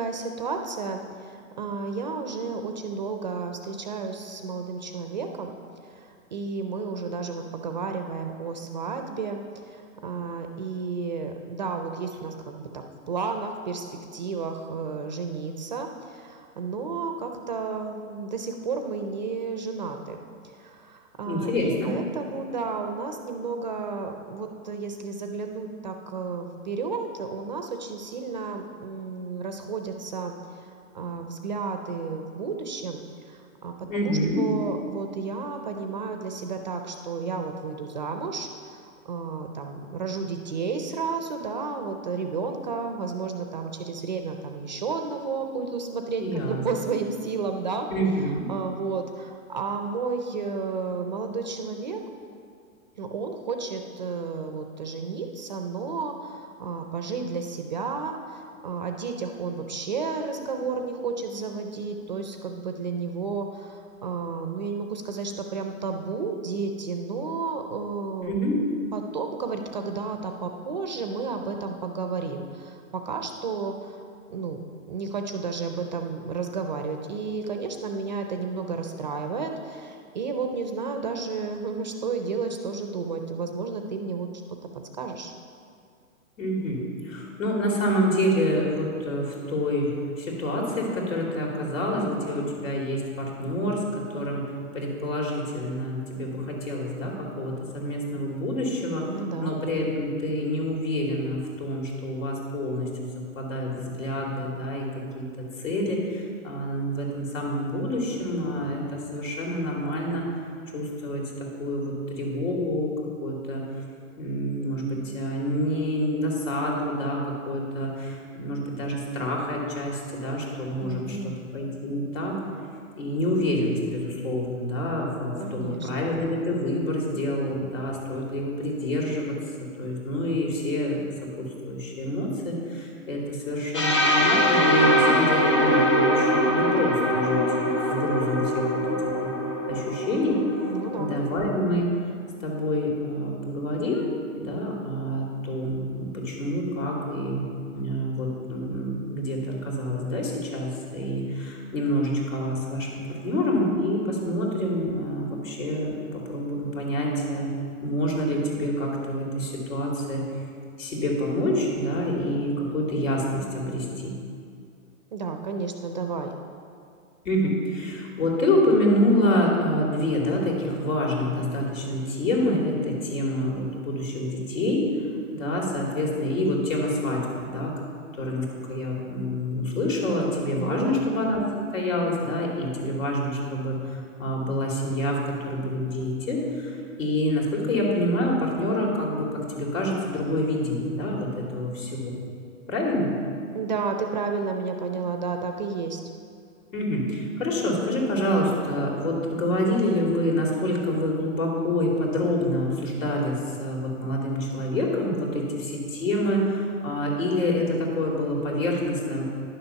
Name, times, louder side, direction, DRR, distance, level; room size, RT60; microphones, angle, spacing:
voice 1, 0.0-5.6 5.9-9.4 9.7-13.8 14.1-20.2 20.6-30.3 30.6-38.8 39.1-47.9 48.5-52.0 53.0-68.4 68.9-74.6 74.9-84.3 85.0-85.3 99.1-99.5 120.8-121.4 125.4-125.9 140.7-141.1 165.1-166.3 180.6-181.0 193.5-196.0, right 5 dB, 35° right, 5 dB, 0.5 m, -32 dB
voice 2, 21.3-21.9 33.9-34.5 46.2-46.6 47.9-48.5 68.2-68.6 86.4-93.8 94.1-94.4 94.7-99.1 99.4-102.9 103.3-110.3 110.7-112.9 113.2-113.6 114.2-122.4 122.9-131.1 131.4-139.3 139.7-140.4 141.0-141.9 142.4-144.1 144.4-157.5 157.8-160.2 160.8-164.1 167.2-174.8 175.3-177.7 178.2-181.4 181.7-192.2 192.7-193.1 196.7-209.2, left 1 dB, 70° left, -1 dB, 2.9 m, -27 dB
Rave Pad Atmosphere Stab C, 133.7-141.6, equal, 20° left, 0.5 m, -23 dB
10.5 x 6.9 x 5.7 m, 2.3 s
hypercardioid pair, 160°, 41 cm